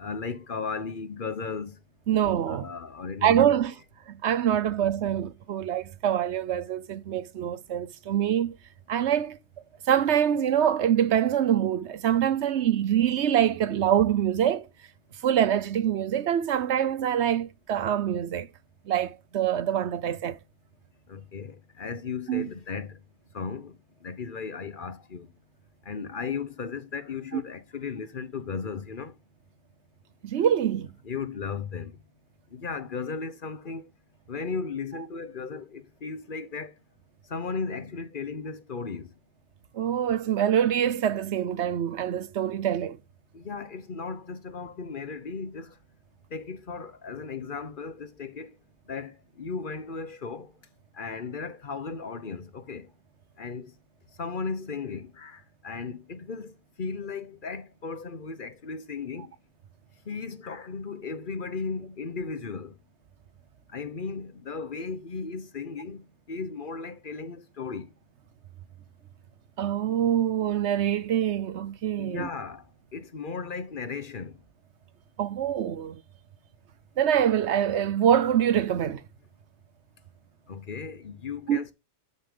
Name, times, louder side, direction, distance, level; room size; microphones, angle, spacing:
voice 1, 0.0-1.8 2.5-3.5 21.1-23.0 23.3-23.7 24.0-25.3 25.8-29.1 31.0-31.9 32.5-33.8 34.3-36.7 37.3-39.1 43.3-45.7 46.3-48.5 48.9-50.5 50.9-52.9 53.4-53.7 54.2-59.3 60.1-62.8 63.7-66.0 66.3-67.9 72.0-72.6 72.9-74.4 80.5-81.7, left 5 dB, 50° left, 1.1 m, -36 dB
voice 2, 2.1-2.7 3.2-3.7 4.1-8.5 8.9-9.4 9.9-14.7 15.2-18.5 18.9-20.4 22.3-22.5 27.3-27.4 30.2-30.9 39.7-43.0 69.6-72.3 75.2-76.0 77.0-79.0 81.5-81.6, right 10 dB, 75° right, 1.0 m, -25 dB
12.0 x 7.0 x 3.7 m
omnidirectional pair, 1.2 m